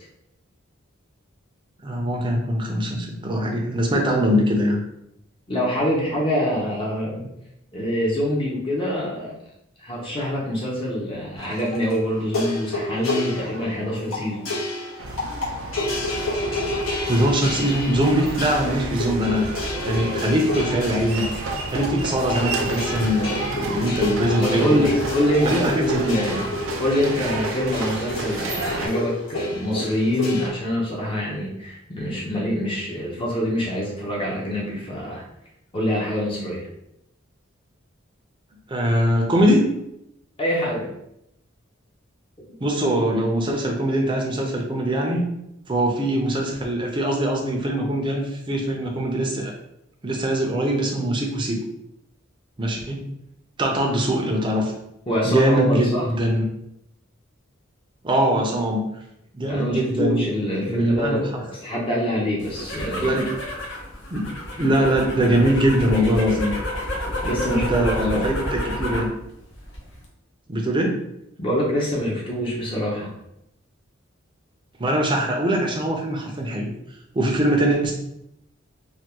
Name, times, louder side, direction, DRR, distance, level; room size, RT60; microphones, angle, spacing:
voice 1, 1.8-4.8 16.5-16.6 17.0-21.3 21.7-24.8 25.4-26.2 38.7-39.6 42.6-45.2 45.7-49.5 50.0-51.6 52.6-53.0 53.6-54.7 55.2-56.5 58.0-58.8 59.3-60.3 60.7-61.4 63.0-63.2 64.1-64.2 64.6-66.5 67.5-69.1 70.5-71.0 74.8-76.7 77.1-77.9, right 1 dB, 25° right, 1 dB, 0.5 m, -22 dB
voice 2, 5.5-7.2 7.7-9.3 9.8-14.5 24.4-26.5 26.8-35.2 35.7-36.7 40.4-40.9 55.1-56.1 59.5-63.2 67.2-68.3 71.4-73.1, equal, 25° left, -5 dB, 0.6 m, -25 dB
sound 1, 11.4-30.5, left 2 dB, 85° left, 1.1 m, -30 dB
sound 2, 15.0-28.9, right 2 dB, 80° right, 0.4 m, -31 dB
sound 3, 62.4-69.1 69.5-70.0, left 1 dB, 60° left, 0.7 m, -30 dB
3.4 x 2.2 x 2.9 m, 0.80 s
head